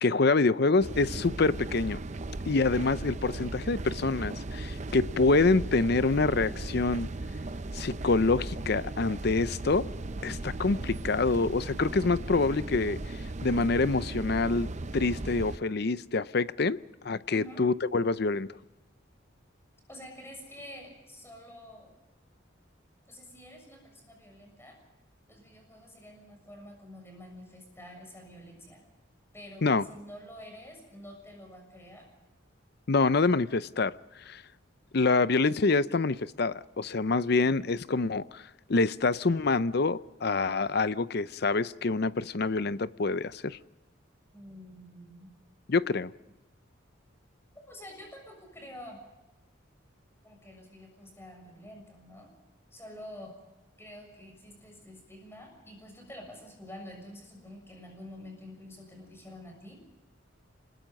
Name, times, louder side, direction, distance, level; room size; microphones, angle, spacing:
voice 1, 0.0-2.0 2.5-7.1 7.7-9.9 10.2-16.8 17.0-18.5 29.6-29.8 32.9-34.0 34.3-34.4 34.9-38.4 38.7-43.6 45.7-46.1, left 3 dB, 55° left, 0.6 m, -26 dB
sound 1, 0.8-15.6, right 2 dB, 35° right, 0.6 m, -37 dB
voice 2, 17.3-17.6 19.9-21.9 23.1-24.8 25.3-28.9 29.3-32.1 44.3-45.4 47.5-49.0 50.2-52.3 52.7-53.4 53.8-59.8, left 1 dB, 10° left, 6.6 m, -48 dB
26.0 x 20.5 x 5.3 m
head